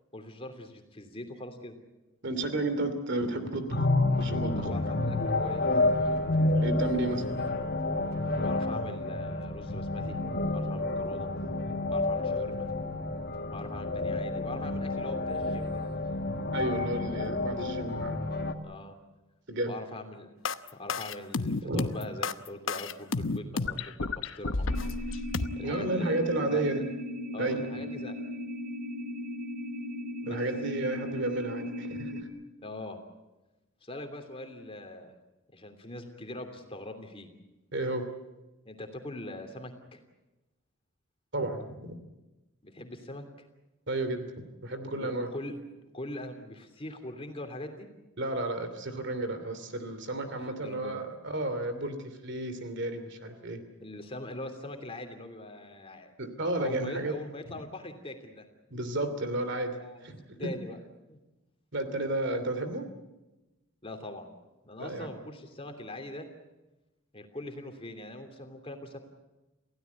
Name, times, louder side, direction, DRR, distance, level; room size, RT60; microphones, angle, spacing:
voice 1, 0.1-1.8 4.5-5.6 8.4-10.2 10.5-11.3 11.9-12.7 13.5-15.9 18.6-19.0 19.7-20.3 20.7-24.7 25.6-26.8 27.3-28.2 30.2-30.4 32.6-33.0 33.8-35.1 35.5-37.3 38.6-40.0 42.6-43.2 44.9-45.5 45.9-47.9 50.3-51.0 53.8-56.1 56.6-58.4 59.8-60.8 61.1-61.2 63.8-64.3 64.6-66.3 67.1-69.0, left 1 dB, 25° left, 5 dB, 2.9 m, -42 dB
voice 2, 2.2-4.7 6.6-7.2 16.5-18.2 19.5-19.7 21.6-21.8 25.6-26.8 27.4-27.7 30.3-32.3 37.7-38.1 41.3-42.0 43.9-44.2 44.6-45.3 48.2-53.6 56.2-57.2 58.7-59.7 60.0-60.5 61.7-62.8 64.8-65.1, right 2 dB, 55° right, 9 dB, 2.8 m, -32 dB
sound 1, 3.7-18.5, left 2 dB, 50° left, 2.0 m, -29 dB
sound 2, 20.5-25.5, left 3 dB, 65° left, 1.0 m, -31 dB
sound 3, 24.7-32.2, left 1 dB, 40° right, 2.3 m, -37 dB
28.5 x 16.5 x 8.4 m, 1.0 s
head